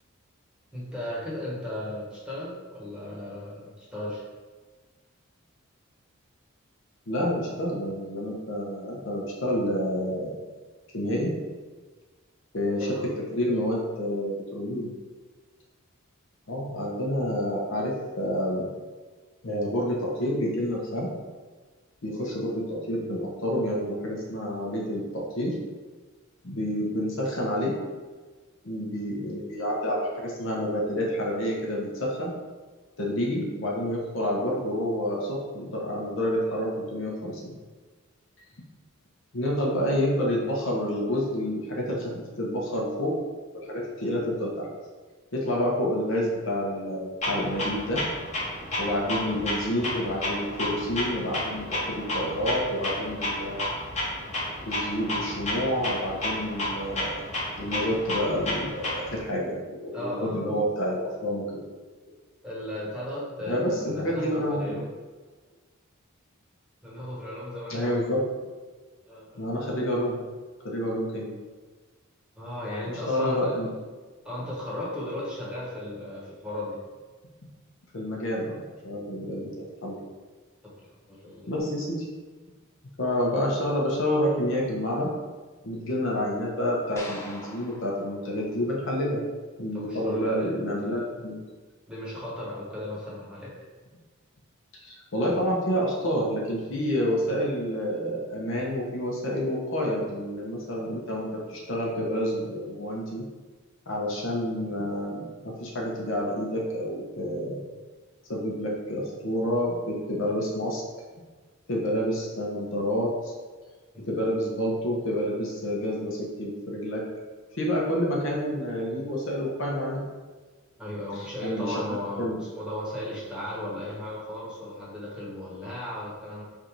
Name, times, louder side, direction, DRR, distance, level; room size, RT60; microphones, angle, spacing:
voice 1, 0.7-4.2 12.7-13.1 59.9-60.4 62.4-64.9 66.8-67.9 69.1-69.3 72.4-73.6 74.2-76.8 80.6-81.5 89.7-90.5 90.8-91.0 91.9-93.5 113.9-114.1 120.8-126.4, left 1 dB, 5° right, -7 dB, 1.1 m, -36 dB
voice 2, 7.1-10.4 10.9-11.3 12.5-12.9 13.3-14.9 16.5-18.7 19.4-21.1 22.0-25.6 26.4-27.7 28.6-32.3 33.0-37.5 39.3-43.1 43.5-44.7 45.3-48.0 48.8-53.6 54.7-57.3 57.6-61.5 63.5-64.8 67.7-68.2 69.3-70.2 70.6-71.3 72.9-73.7 77.9-79.5 79.8-80.0 81.5-82.0 83.0-85.1 85.6-89.2 89.6-91.4 94.8-103.3 103.9-107.6 108.3-110.8 111.7-113.3 114.1-117.0 117.5-120.0 121.4-122.4, equal, 65° left, -2 dB, 0.8 m, -28 dB
Clock, 47.2-59.2, left 1 dB, 35° left, 1.1 m, -32 dB
sound 1, 87.0-89.3, left 1 dB, 15° left, 0.6 m, -44 dB
3.4 x 2.6 x 4.5 m, 1.4 s
head